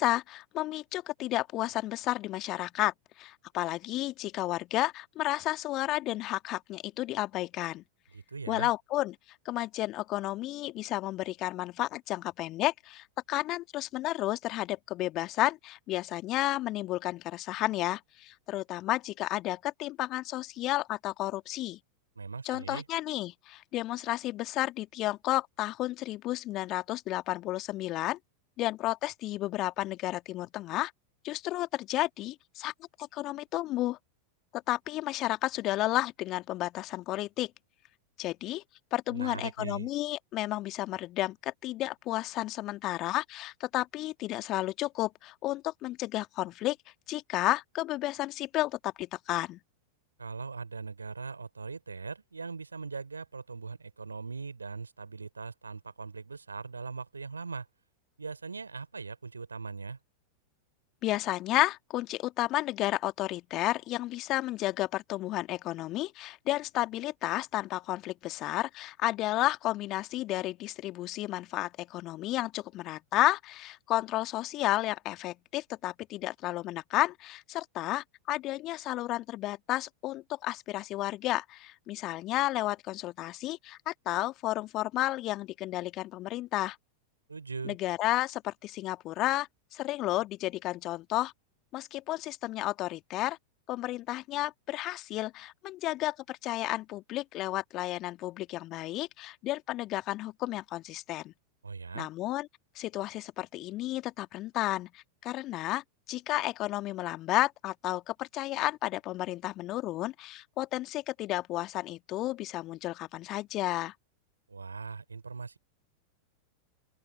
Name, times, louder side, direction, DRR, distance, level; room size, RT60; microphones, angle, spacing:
voice 1, 0.0-7.8 8.5-9.1 9.5-21.8 22.4-28.2 28.6-30.9 31.2-32.7 33.0-34.0 34.5-37.5 38.2-38.6 38.9-46.8 47.1-49.6 61.0-86.8 87.6-91.3 91.7-93.4 93.7-101.3 102.0-102.5 102.8-113.9, left 16 dB, 35° left, 2.0 m, -32 dB
voice 2, 8.1-8.7 22.1-22.9 39.1-39.9 50.2-57.7 58.2-60.0 87.3-87.8 101.6-102.1 114.5-115.6, right 4 dB, 75° right, 3.2 m, -40 dB
open air
figure-of-eight pair, 90°, 0 cm